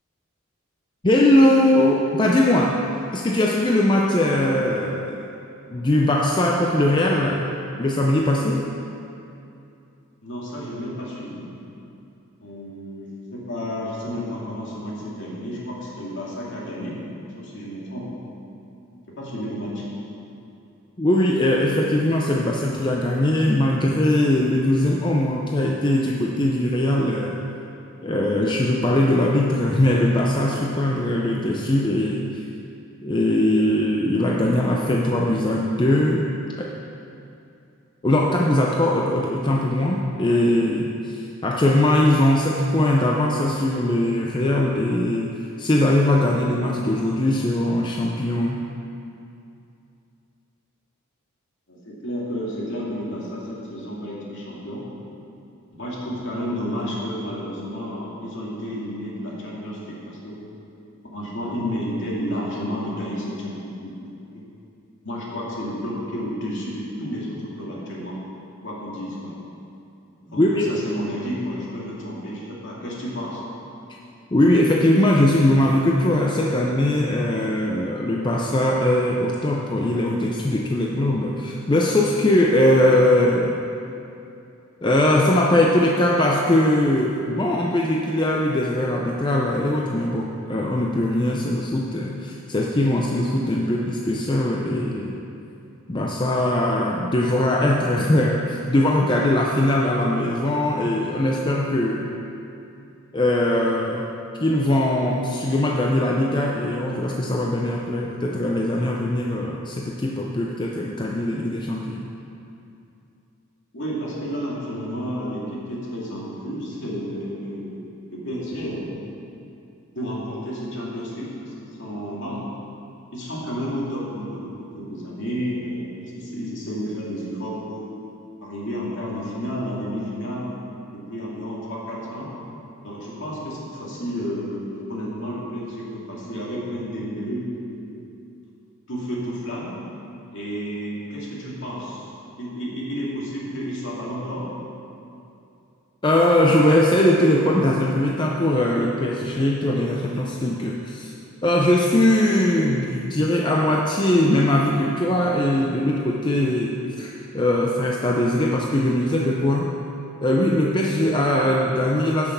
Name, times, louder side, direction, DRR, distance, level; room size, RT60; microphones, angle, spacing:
voice 1, 1.0-2.8 3.1-5.2 5.7-7.5 7.8-8.7 21.0-27.3 28.0-32.3 33.0-36.2 36.5-36.7 38.0-48.6 70.4-70.7 74.3-83.6 84.8-95.2 95.9-102.1 103.1-104.1 104.4-112.0 146.0-151.1 151.4-159.7 160.2-162.3, left 1 dB, 20° left, -1 dB, 0.5 m, -20 dB
voice 2, 10.2-11.5 12.4-17.0 17.3-18.1 19.2-19.8 51.7-54.8 55.8-60.4 61.1-63.9 64.3-64.4 65.0-68.1 68.6-69.4 70.2-73.4 113.7-118.9 119.9-122.4 123.1-127.9 128.4-130.5 130.9-132.3 132.8-138.0 138.9-139.7 140.3-142.1 142.4-144.5, equal, 60° left, -6 dB, 2.5 m, -31 dB
9.9 x 6.1 x 6.8 m, 2.6 s
head